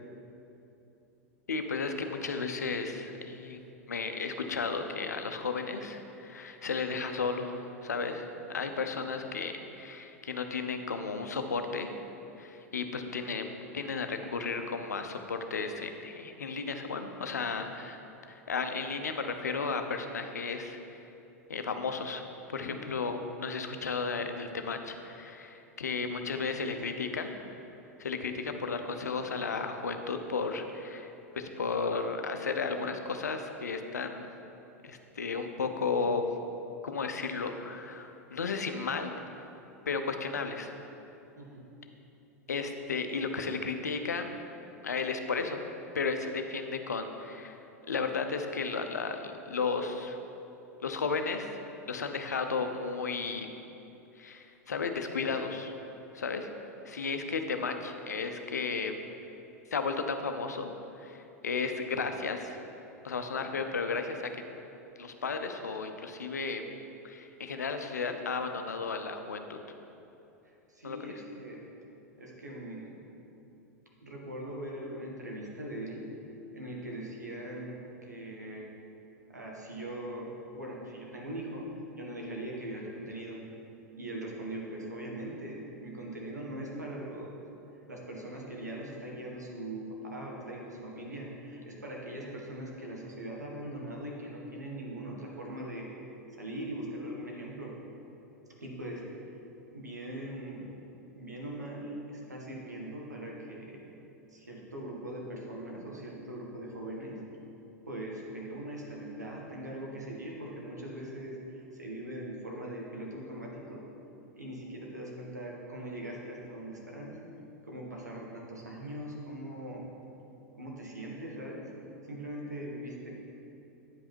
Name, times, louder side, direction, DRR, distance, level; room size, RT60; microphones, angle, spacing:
voice 1, 1.5-3.6 3.9-11.9 12.4-13.5 13.7-18.0 18.3-21.0 21.5-27.4 28.0-34.3 34.8-36.3 36.8-39.1 39.9-40.7 42.5-44.3 44.8-45.6 45.9-47.6 47.9-50.2 50.8-51.5 51.9-53.5 54.2-55.7 56.1-56.5 56.8-59.0 59.7-60.7 61.0-62.6 63.0-64.3 65.0-66.6 67.0-69.6 70.8-71.0, left 4 dB, 80° left, 7 dB, 0.6 m, -34 dB
voice 2, 26.5-27.0 41.3-41.6 70.4-71.7 72.2-73.2 74.0-76.1 76.5-78.7 79.3-81.7 82.0-83.4 83.9-87.4 87.9-95.9 96.4-97.8 98.6-99.0 99.7-100.7 101.1-103.8 104.3-107.2 107.9-113.8 114.3-117.2 117.6-119.8 120.6-121.7 122.0-123.1, right 1 dB, 90° right, -2 dB, 1.4 m, -41 dB
9.3 x 5.4 x 4.5 m, 2.9 s
figure-of-eight pair, 90°, 9 cm